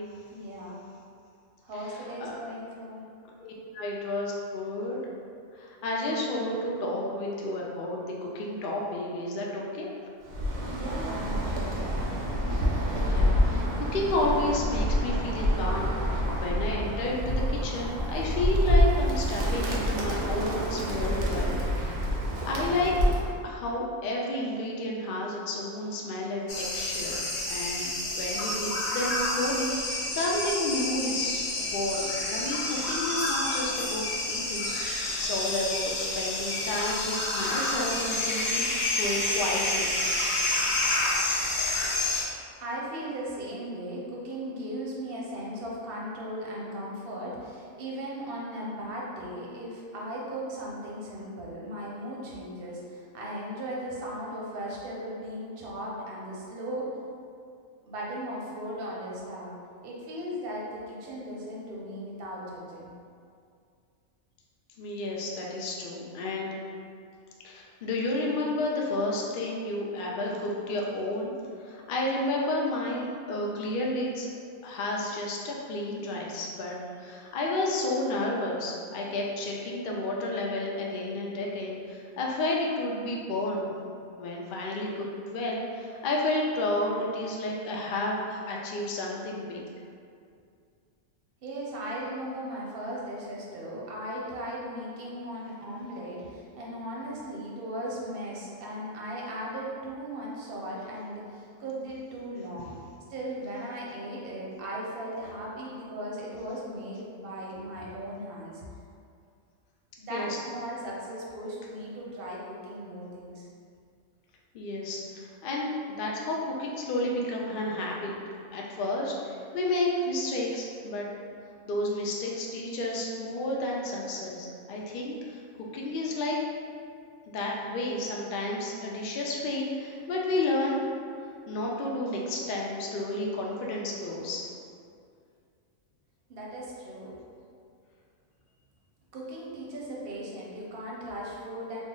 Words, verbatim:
Yeah. How was today's Uh, going for? yeah, it was good. I just want to talk with you about the cooking topic. Is that okay? Yeah. Yeah. Cooking always makes me feel calm. When I enter into the kitchen, I feel like I'm stepping into my own small world. I like how every ingredient has its own smell and texture, and when you mix them slowly, something new is born. For me, cooking is not just about eating, it's all about spending time with myself and thinking through it wisely. I feel the same way. Cooking gives me a sense of control and comfort. Even on a bad day, if I cook something simple, my mood changes. I enjoy the sound of vegetable being chopped and the slow budding of food on the stove. It feels that the kitchen listens to me without judging. Yes, that is true. And do you remember the first thing you ever cooked your own? I remember mine uh, clearly it's has just a plain rice, but I was so nervous. I kept checking the water level again and again, afraid it would be burned. When finally cooked well, I felt proud. It is like I have achieved something big. Yes, I remember my first dishes too. I tried making one omelette and honestly it was mess and I added too much salt and cooked it too long. Still when I ate it, I felt happy because it was made by my own hands. That Yes, small success pushed me to try cooking more things. yes. And that's how cooking slowly become an habit. At first, we make mistakes, but those mistakes teach us more than success. I think cooking is like that way. Sometimes uh, dishes fail, but we learn not to do next time. Slowly, confidence grows. That is true. Cooking teaches a patient. You can't rush food and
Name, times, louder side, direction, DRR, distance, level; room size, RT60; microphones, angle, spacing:
voice 1, 0.3-0.8 1.6-3.0 10.7-12.1 42.6-56.9 57.8-59.5 59.8-62.9 91.4-102.7 103.1-108.5 110.0-113.5 136.3-137.1 139.1-141.8, equal, 55° right, -4 dB, 0.8 m, -37 dB
voice 2, 3.4-5.1 5.5-9.9 13.1-22.0 22.5-22.9 23.4-27.2 27.5-38.7 39.0-39.9 64.8-66.6 67.4-71.3 71.6-74.3 74.6-83.7 84.2-89.6 110.1-110.4 114.5-118.1 118.5-121.1 121.6-125.4 125.7-126.4 127.3-130.8 131.5-134.5, left 1 dB, 70° left, -2 dB, 0.5 m, -31 dB
Bird, 10.2-23.4, equal, 90° right, 1.0 m, -27 dB
sound 1, 26.5-42.2, left 2 dB, 90° left, 1.1 m, -29 dB
3.5 x 2.0 x 3.7 m, 2.3 s
omnidirectional pair, 1.4 m